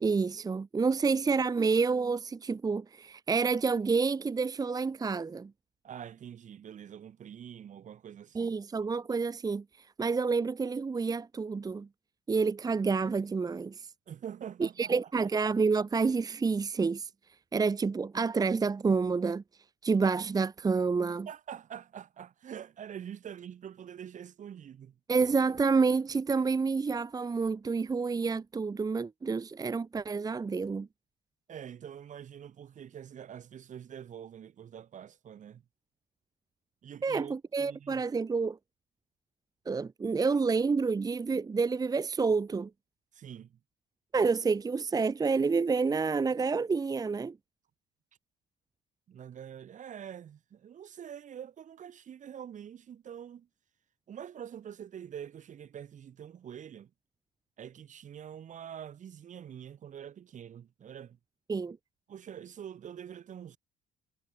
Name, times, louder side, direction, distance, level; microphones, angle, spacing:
voice 1, 0.0-5.5 8.3-11.9 12.3-13.9 14.6-17.1 17.5-19.4 19.8-21.3 25.1-30.9 37.0-38.6 39.7-42.7 44.1-47.4 61.5-61.8, right 4 dB, 20° right, 1.0 m, -28 dB
voice 2, 5.8-8.5 14.1-14.9 15.2-15.3 21.3-25.0 31.5-35.6 36.8-37.3 37.6-38.0 43.1-43.6 49.1-53.5 54.1-56.9 57.6-61.2 62.1-63.6, right 9 dB, 45° right, 2.2 m, -45 dB
cardioid pair, 110°, 17 cm